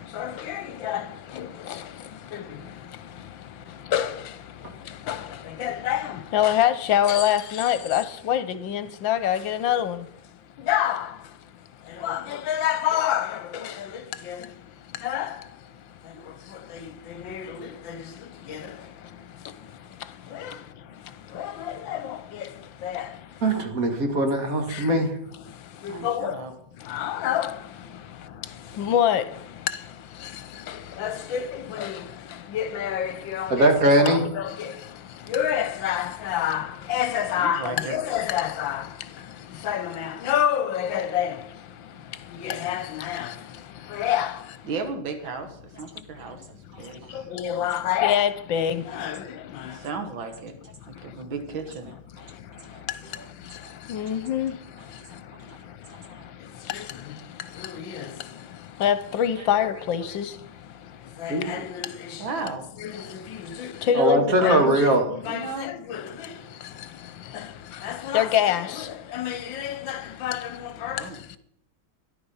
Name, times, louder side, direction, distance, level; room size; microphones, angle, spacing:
voice 1, 0.2-1.0 1.4-1.5 2.3-2.4 3.9-4.1 5.1-5.2 5.6-10.0 10.7-11.1 12.0-13.3 13.6-13.7 14.3-14.4 15.0-15.3 17.3-17.7 18.5-18.6 21.4-21.5 21.9-22.0 22.8-23.0 25.8-26.4 26.9-27.5 28.8-29.2 31.0-31.9 32.5-33.7 34.0-34.7 35.3-38.8 39.6-41.3 42.4-43.3 43.9-44.3 47.3-49.2 53.9-54.5 58.0-58.1 58.8-60.3 61.2-61.6 62.8-62.9 63.6-64.8 65.3-66.0 67.8-70.4 70.8-71.0, left 10 dB, 75° left, 1.5 m, -25 dB
voice 2, 23.4-25.1 33.5-34.2 61.3-61.6 64.0-65.0, right 1 dB, 45° right, 2.3 m, -21 dB
voice 3, 25.9-26.5 37.3-37.9 44.7-47.4 49.7-50.5 50.9-51.9 62.2-62.7 63.9-64.5 65.3-65.7 70.9-71.2, right 4 dB, 90° right, 2.3 m, -35 dB
13.5 x 11.0 x 5.6 m
omnidirectional pair, 2.1 m